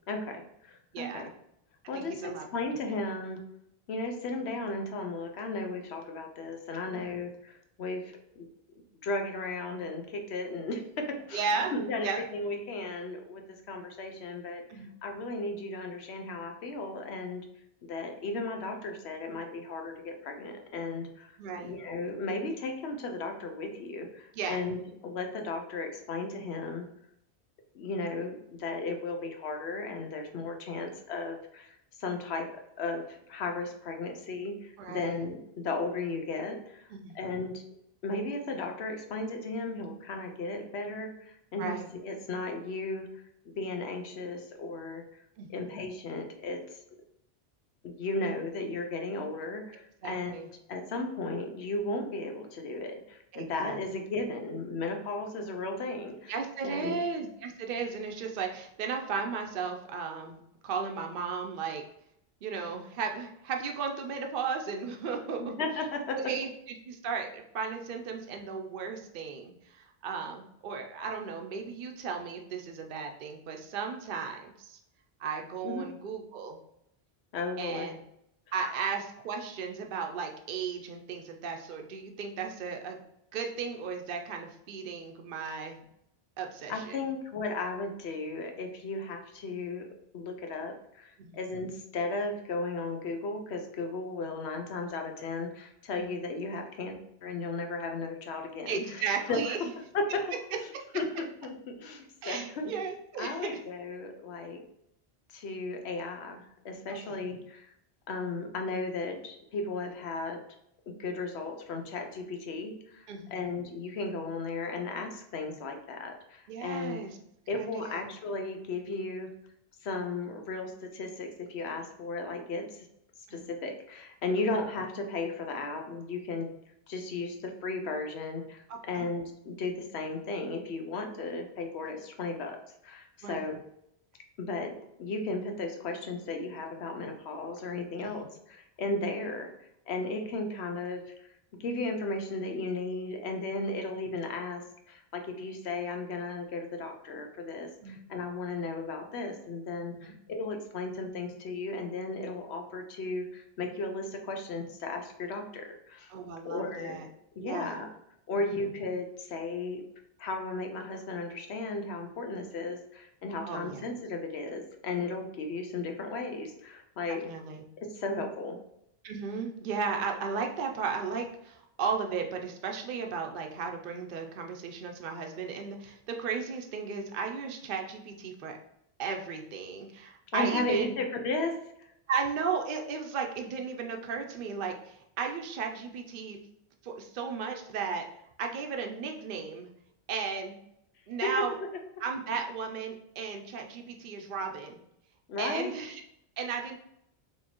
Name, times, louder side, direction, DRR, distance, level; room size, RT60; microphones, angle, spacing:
voice 1, 0.1-1.3 1.9-3.4 3.9-8.5 9.0-13.4 13.7-17.4 17.8-26.9 27.7-32.5 32.8-37.6 38.0-43.2 43.6-45.0 45.5-46.8 47.8-50.3 50.7-56.3 56.6-57.0 65.4-66.2 75.6-75.9 77.3-77.9 78.6-78.7 86.7-99.6 99.9-100.6 100.9-102.7 103.2-104.6 105.3-107.7 108.1-110.4 110.9-117.0 117.5-119.3 119.8-122.9 123.3-126.5 126.9-132.6 132.8-133.6 134.4-134.7 135.0-139.5 139.9-141.3 141.6-156.1 156.4-157.0 157.4-157.9 158.3-159.8 160.2-167.3 167.8-168.6 180.3-181.9 191.3-191.4 195.3-195.7, left 3 dB, 80° left, 4 dB, 1.0 m, -35 dB
voice 2, 0.9-1.3 1.9-2.5 6.9-7.2 11.3-11.7 12.0-12.2 14.7-14.9 21.4-21.7 24.3-24.6 34.8-35.2 36.9-37.2 41.6-41.9 45.4-45.7 50.0-50.5 53.3-53.8 56.3-61.8 62.4-65.5 66.1-74.8 75.2-76.6 77.6-78.0 78.5-83.0 83.3-85.8 86.4-87.0 91.2-91.4 96.0-96.1 98.7-99.6 102.2-103.6 107.1-107.2 113.1-113.5 116.5-117.2 117.6-118.1 123.3-123.4 128.7-129.1 133.2-133.5 138.0-138.2 147.8-148.0 150.0-150.1 156.1-157.1 157.4-157.8 158.5-158.7 163.4-163.9 167.1-167.6 169.0-178.6 179.0-181.0 182.1-186.4 186.8-188.1 188.4-189.7 190.1-190.6 191.1-191.6 192.0-194.8 195.4-196.0 196.4-196.8, right 5 dB, 60° right, 2 dB, 0.6 m, -35 dB
4.5 x 2.8 x 2.9 m, 0.77 s
omnidirectional pair, 1.1 m